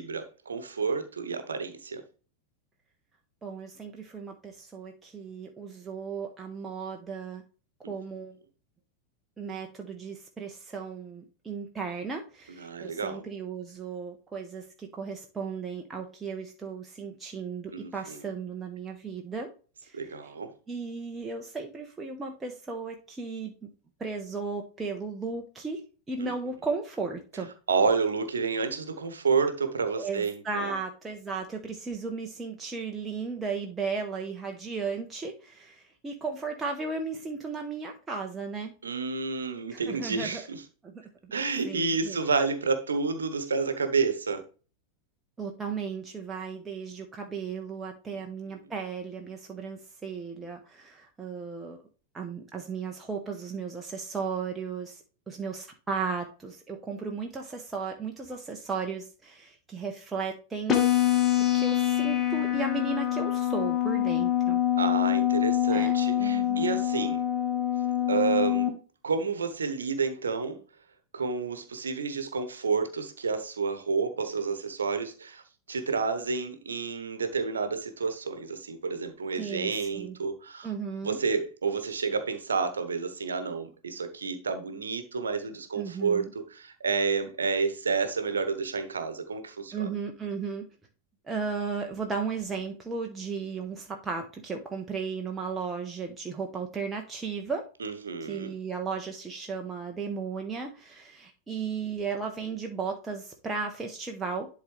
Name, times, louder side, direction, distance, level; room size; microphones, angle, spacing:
voice 1, 0.0-2.0 7.8-7.9 12.6-13.2 17.7-18.3 19.9-20.5 26.2-26.3 27.7-30.8 38.8-40.6 41.3-44.4 48.1-48.7 64.8-67.2 68.1-68.7 69.0-70.6 71.1-75.4 75.7-80.7 81.0-89.9 97.8-98.5, right 5 dB, 70° right, 1.1 m, -30 dB
voice 2, 3.4-7.4 7.9-8.4 9.4-19.5 19.8-20.1 20.7-23.7 24.0-25.8 26.1-27.5 30.0-38.7 39.7-40.5 40.8-41.3 41.6-42.3 45.4-51.8 52.1-60.9 61.5-64.6 65.7-65.9 66.2-66.6 79.4-80.2 80.6-81.2 85.7-86.3 89.7-90.7 91.3-97.6 98.2-104.5, right 5 dB, 15° right, 1.0 m, -35 dB
sound 1, 60.7-68.7, left 12 dB, 25° left, 1.5 m, -25 dB
11.0 x 3.9 x 3.3 m
figure-of-eight pair, 90°, 0 cm